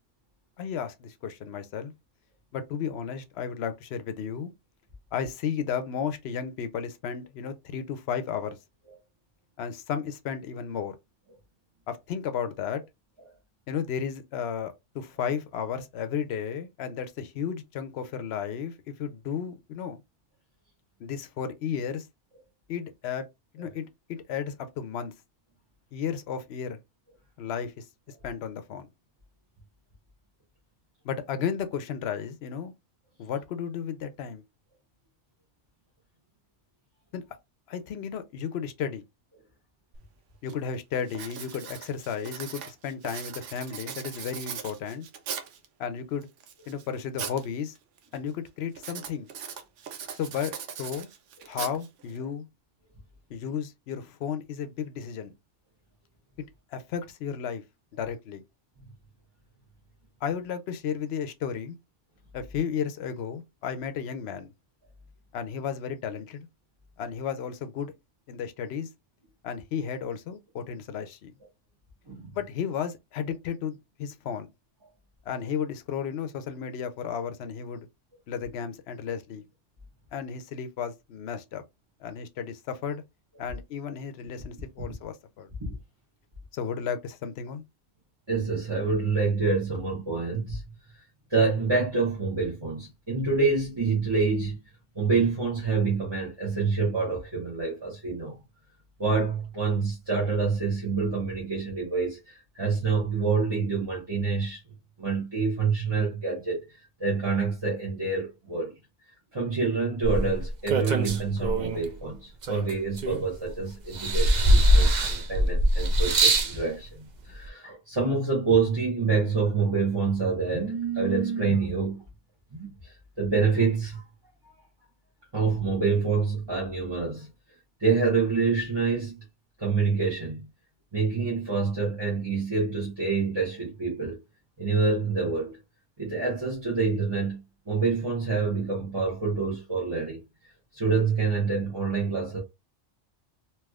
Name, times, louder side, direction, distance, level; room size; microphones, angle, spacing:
voice 1, 0.6-1.9 2.5-4.5 5.1-8.6 9.6-11.0 11.9-12.8 13.7-20.0 21.0-22.1 22.7-23.3 23.5-25.1 25.9-26.8 27.4-27.9 28.2-28.9 31.0-32.7 33.2-34.4 37.1-37.2 37.7-39.0 40.4-45.1 45.8-46.3 46.7-47.7 48.1-49.3 50.1-51.1 51.5-52.5 53.3-55.3 56.7-57.6 58.0-58.4 60.2-61.8 62.3-64.5 65.3-66.5 67.0-67.9 68.3-68.9 69.4-71.3 72.3-74.5 75.3-77.9 78.3-79.4 80.1-81.6 82.0-83.0 83.4-85.5 86.5-87.6, left 7 dB, 65° left, 0.8 m, -33 dB
Writing, 39.9-40.0 40.5-40.8 41.1-45.7 46.2-47.5 47.8-48.2 48.8-52.2, right 8 dB, 85° right, 1.0 m, -39 dB
voice 2, 88.3-90.6 90.9-91.0 91.3-94.6 94.9-98.4 99.0-104.6 105.0-108.7 109.3-122.0 122.5-124.0 125.3-127.3 127.8-129.2 129.6-130.5 130.9-134.2 134.6-135.6 136.0-140.2 140.7-142.4, right 4 dB, 25° right, 1.0 m, -27 dB
sound 1, 110.0-111.9 112.4-113.5 113.9-116.6 117.5-117.6, right 1 dB, 50° right, 0.6 m, -22 dB
3.3 x 2.9 x 2.3 m
omnidirectional pair, 1.2 m